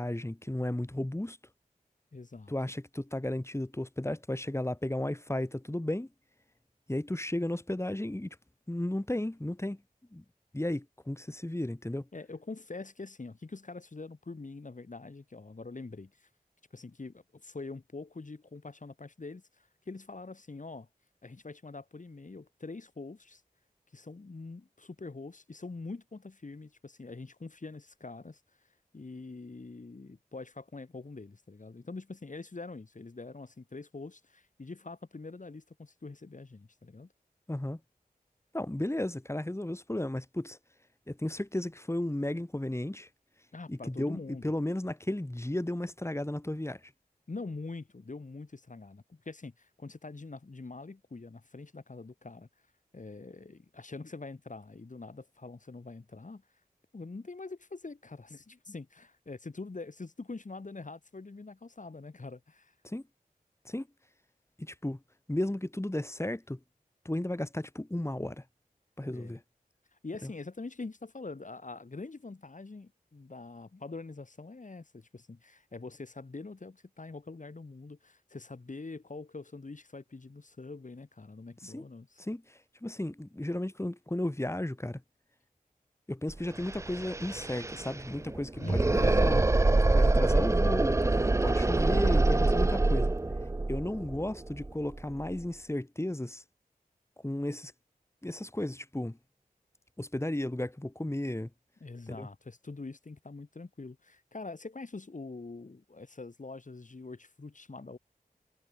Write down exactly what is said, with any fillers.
que não é muito robusto. Tu Exato. acha que tu tá garantido a tua hospedagem, tu vai chegar lá, pegar um Wi-Fi, tá tudo bem. E aí tu chega na hospedagem e, tipo, não tem, não tem. E aí, como que você se vira, entendeu? É, eu confesso que assim, ó, o que que os caras fizeram por mim, na verdade, que ó, agora eu lembrei. Tipo assim, que foi um pouco de compaixão da parte deles, que eles falaram assim, ó, a gente vai te mandar por e-mail três hosts que são mu- super hosts e são muito ponta firme, tipo assim, a gente confia nesses caras e pode ficar com, com algum deles, tá ligado? Então, tipo assim, eles fizeram isso, eles deram assim três hosts e de fato a primeira da lista conseguiu receber a gente, tá ligado? Aham. Não, beleza, o cara resolveu os problemas, mas putz, eu tenho certeza que foi um mega inconveniente Ah, e que para todo deu, e mundo. pelo menos naquele dia deu uma estragada na tua viagem. Não muito, deu muito estragada. Porque assim, quando você tá de, na- de mala e cuia na frente da casa do cara, é, achando que você vai entrar e do nada falam que você não vai entrar, pô, não tem mais o que fazer, cara. Tipo assim, é, se tudo der- se tudo continuar dando errado, você vai dormir na calçada, né, cara? Sim, sim. E tipo, mesmo que tudo der certo, tu ainda vai gastar tipo uma hora pra É. resolver, E assim, entendeu? é exatamente o que a gente está falando. A, a grande vantagem da padronização é essa, tipo assim, é você saber no hotel que você tá em qualquer lugar do mundo, você saber qual que é o sanduíche que você vai pedir no Subway, né, cara, no Sim, McDonald's. sim. Tipo assim, geralmente quando, quando eu viajo, cara, eu penso que já tem muita coisa incerta, sabe? Muita coisa que pode mudar, que pode atrasar o voo, que pode chover, pode acontecer muita coisa. Eu não gosto de colocar mais incertezas com esses, essas coisas, tipo, hospedaria, lugar que eu vou comer, entendeu? Exato, mas tudo isso tem que estar muito tranquilo. Cara, você conhece os- o- essas lojas de hortifruti chamada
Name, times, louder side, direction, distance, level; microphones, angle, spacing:
voice 1, 0.0-1.4 2.5-6.1 6.9-8.4 8.7-9.8 10.1-10.2 10.5-12.1 37.5-37.8 38.5-40.6 41.1-43.1 43.7-46.9 62.8-63.0 63.6-63.9 64.6-65.0 65.3-66.6 67.0-68.4 69.0-69.4 70.2-70.3 81.6-81.8 82.2-85.0 86.1-89.4 89.8-93.1 93.7-96.4 97.2-97.7 98.2-99.2 100.0-101.5 102.1-102.3, left 1 dB, 15° left, 6.2 m, -34 dB
voice 2, 2.1-2.5 12.1-16.3 16.7-20.9 21.2-23.4 23.9-28.4 28.9-37.1 43.5-44.5 47.3-52.5 52.9-56.4 56.9-62.7 69.1-69.4 70.0-82.2 88.6-89.4 89.7-90.0 101.8-108.0, left 3 dB, 55° left, 6.1 m, -44 dB
sound 1, 86.3-86.4 86.6-95.4, right 2 dB, 20° right, 0.4 m, -26 dB
wide cardioid pair, 65°, 15 cm